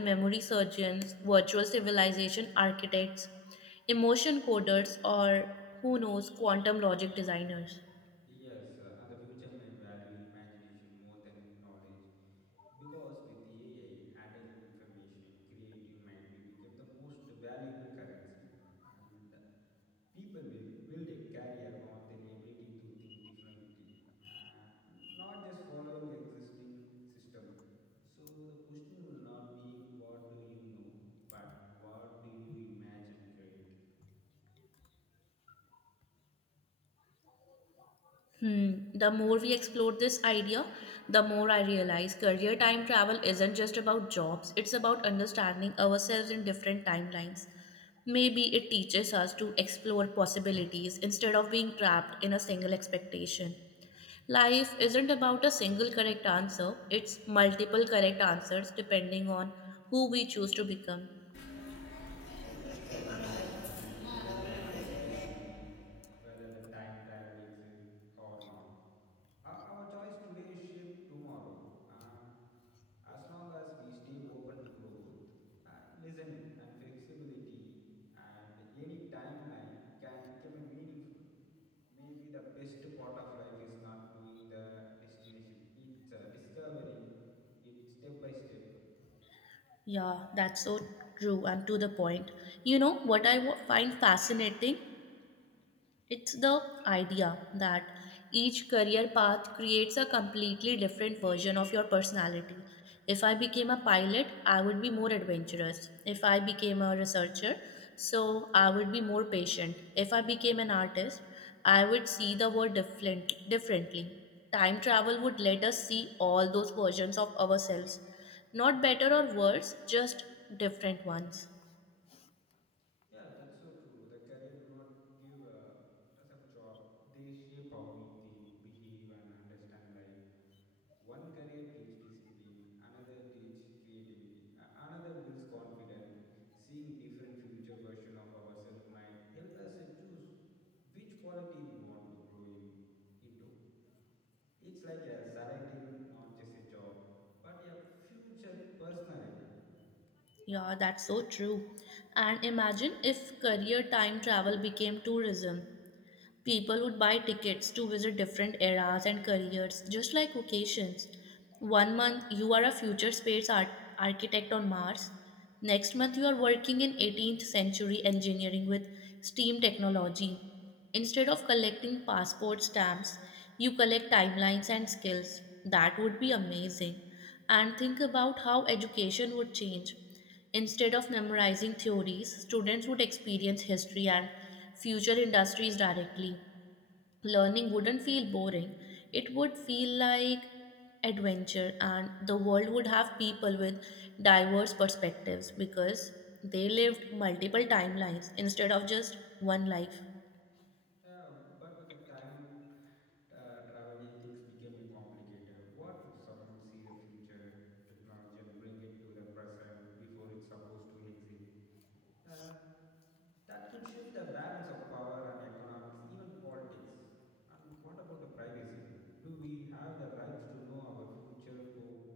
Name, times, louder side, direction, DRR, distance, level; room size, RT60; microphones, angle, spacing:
voice 1, 0.0-5.5 5.8-7.8 24.3-24.4 25.0-25.2 38.4-53.6 54.0-61.1 89.9-90.9 91.2-94.8 96.1-102.6 103.1-105.8 106.1-114.1 114.5-120.2 120.5-121.5 150.5-155.7 156.5-165.1 165.6-170.4 170.9-175.4 175.6-179.9 180.5-186.4 187.2-190.5 191.0-196.1 196.4-199.1 199.4-200.0, left 5 dB, 35° left, 15 dB, 0.4 m, -31 dB
voice 2, 8.3-12.0 12.7-18.5 18.8-19.4 20.1-23.9 24.2-27.5 28.1-33.6 62.4-65.7 66.2-67.8 68.1-68.6 69.4-72.3 73.0-75.1 75.6-77.8 78.1-81.2 81.9-87.1 87.6-87.8 88.0-88.6 123.1-125.8 126.2-130.2 131.0-136.2 136.6-140.3 140.8-142.7 143.2-143.5 144.6-147.0 147.4-149.5 201.0-203.0 203.3-207.6 208.0-211.4 212.2-212.6 213.2-217.0 217.5-221.9, left 1 dB, 65° left, -5 dB, 5.6 m, -52 dB
sound 1, 61.3-66.5, left 2 dB, 85° left, 2.0 m, -43 dB
17.0 x 15.5 x 5.3 m, 2.2 s
head